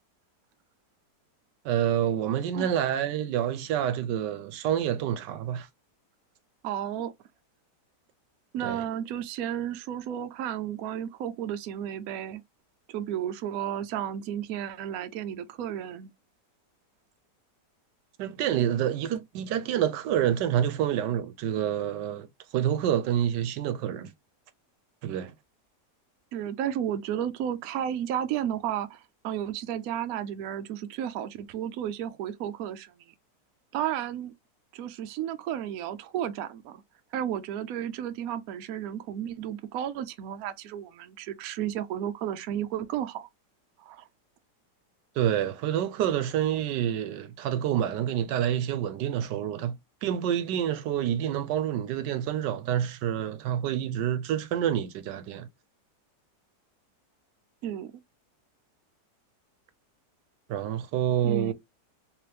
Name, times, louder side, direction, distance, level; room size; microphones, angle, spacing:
voice 1, 1.6-5.7 8.6-8.8 18.2-22.3 22.5-24.1 25.0-25.3 45.2-55.5 60.5-61.5, right 10 dB, 85° right, 1.3 m, -28 dB
voice 2, 6.6-7.1 8.5-12.4 12.9-16.1 26.3-32.9 33.7-34.3 34.7-36.8 37.1-43.3 43.8-44.0 57.6-57.9 61.2-61.5, right 10 dB, 70° right, 0.9 m, -33 dB
3.4 x 2.9 x 3.2 m
omnidirectional pair, 1.8 m